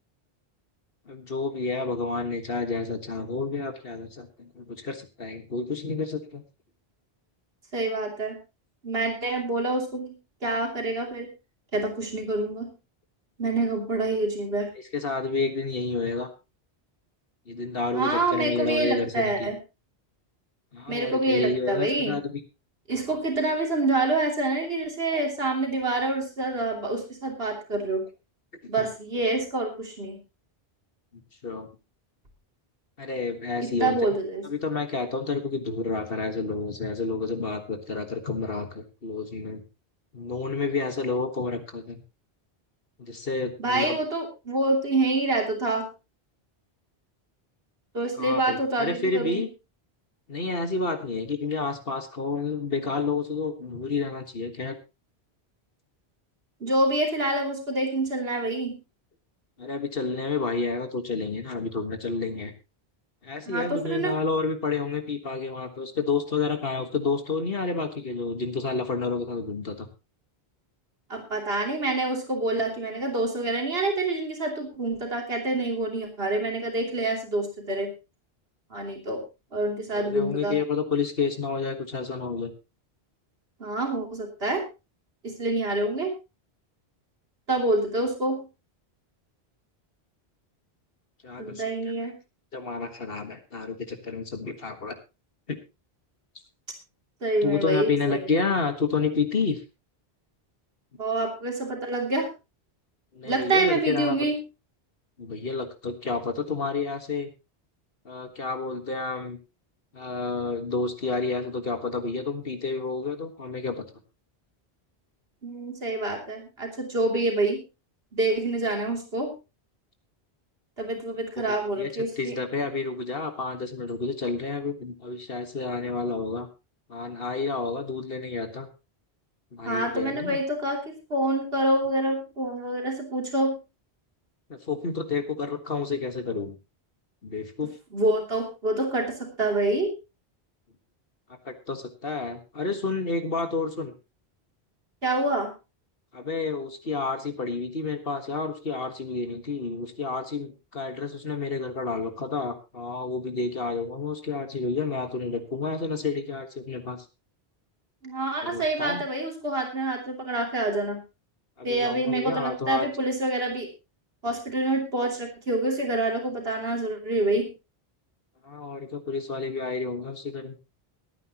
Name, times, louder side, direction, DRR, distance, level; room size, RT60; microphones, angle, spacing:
voice 1, 1.1-6.4 14.9-16.3 17.5-19.5 20.7-22.4 25.1-25.3 28.8-28.9 31.4-31.7 33.0-33.9 34.4-39.6 40.1-42.0 43.0-44.0 48.2-49.5 50.3-54.8 59.6-62.5 63.2-69.9 80.0-82.5 91.2-91.6 92.5-95.0 95.5-95.6 97.4-99.6 103.1-104.3 105.2-107.3 108.1-109.4 109.9-113.8 121.4-121.9 122.2-126.5 126.9-128.7 129.5-130.4 134.5-136.6 137.2-137.8 141.3-143.9 146.1-157.1 158.4-159.0 161.6-162.9 168.4-170.5, left 4 dB, 60° left, 7 dB, 1.8 m, -30 dB
voice 2, 7.7-8.4 8.8-10.2 10.4-11.3 11.7-12.7 13.4-14.7 17.9-19.6 20.9-22.2 22.9-28.1 28.7-30.2 33.6-34.5 43.6-45.9 47.9-49.4 56.6-58.8 63.5-64.1 71.1-77.9 78.7-79.2 79.5-80.6 83.6-84.7 85.2-86.1 87.5-88.5 91.4-92.2 97.2-98.2 101.0-102.3 103.2-104.4 115.4-117.6 118.1-119.3 120.8-122.4 129.6-133.6 137.9-139.9 145.0-145.5 158.0-161.0 161.6-163.7 164.2-167.5, right 2 dB, 65° right, 1 dB, 3.3 m, -27 dB
21.5 x 9.8 x 3.0 m, 0.27 s
omnidirectional pair, 1.1 m